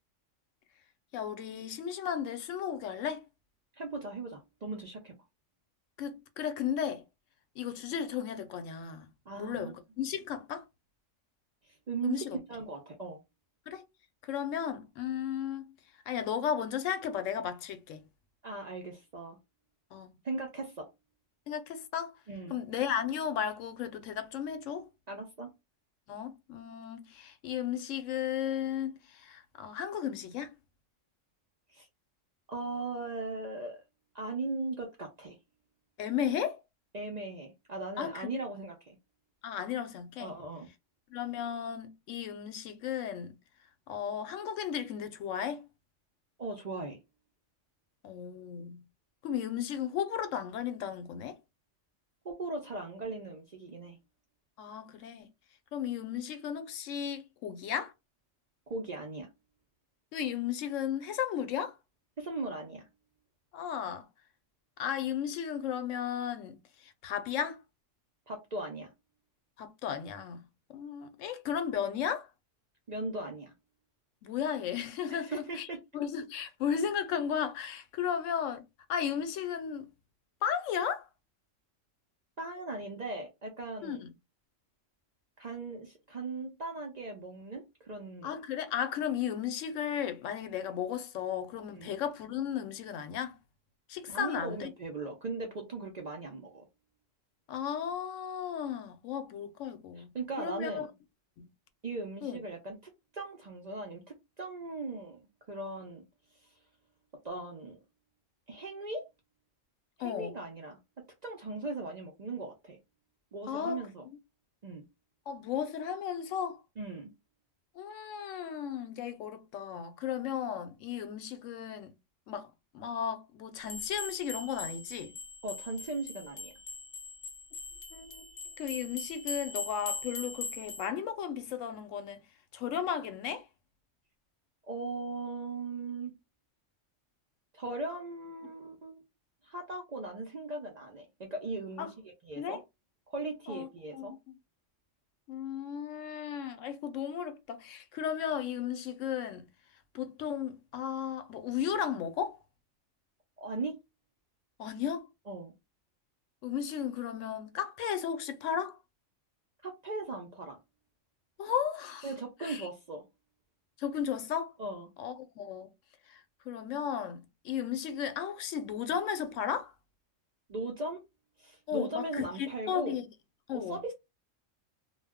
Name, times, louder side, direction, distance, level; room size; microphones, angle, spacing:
voice 1, 1.1-3.2 6.0-7.0 7.6-9.1 9.3-10.6 12.0-12.4 13.7-13.9 14.2-15.7 16.1-18.0 19.9-20.1 21.5-22.1 22.5-24.9 26.1-30.5 36.0-36.6 38.0-38.4 39.4-40.4 41.1-43.4 43.9-45.6 48.0-48.8 49.2-51.4 54.6-55.3 55.7-57.9 60.1-61.7 63.5-64.1 64.8-67.6 69.6-72.3 74.2-75.7 75.9-78.6 78.9-79.9 80.4-81.1 83.8-84.1 88.2-93.4 93.9-94.7 97.5-100.9 101.4-101.5 102.2-102.4 110.0-110.4 113.5-113.8 115.3-116.6 117.8-121.9 122.3-122.5 122.7-125.1 127.9-132.2 132.5-133.5 141.8-141.9 142.4-142.6 143.5-143.7 143.9-144.3 145.3-149.5 149.9-152.4 154.6-155.1 156.4-158.8 161.4-162.1 162.4-162.7 163.8-164.5 165.0-165.7 166.1-166.2 166.5-169.7 171.7-173.1 173.5-173.8, left 8 dB, 80° left, 0.9 m, -35 dB
voice 2, 3.8-5.2 9.3-9.7 11.9-13.2 18.4-19.4 20.2-20.9 22.3-22.6 25.1-25.5 31.7-31.9 32.5-33.8 34.1-35.4 36.9-39.0 40.2-40.7 46.4-47.0 52.2-54.0 58.7-59.3 62.2-62.9 68.3-68.9 72.9-73.5 75.1-75.8 82.4-84.0 85.4-88.3 91.7-91.9 94.1-96.7 100.0-100.9 101.8-102.8 103.1-105.2 105.5-106.1 107.2-107.8 108.5-109.0 110.0-110.8 111.2-112.8 113.3-114.0 114.6-114.8 116.8-117.1 125.4-126.5 134.7-136.1 137.5-138.9 139.4-141.9 142.2-142.6 143.1-144.1 153.4-153.8 155.3-155.5 159.6-160.6 162.0-163.0 164.6-164.9 170.5-171.0 171.4-173.0 173.5-173.9, right 3 dB, 50° right, 0.5 m, -38 dB
sound 1, 123.6-130.9, left 4 dB, 55° left, 0.8 m, -41 dB
2.3 x 2.1 x 3.5 m
omnidirectional pair, 1.3 m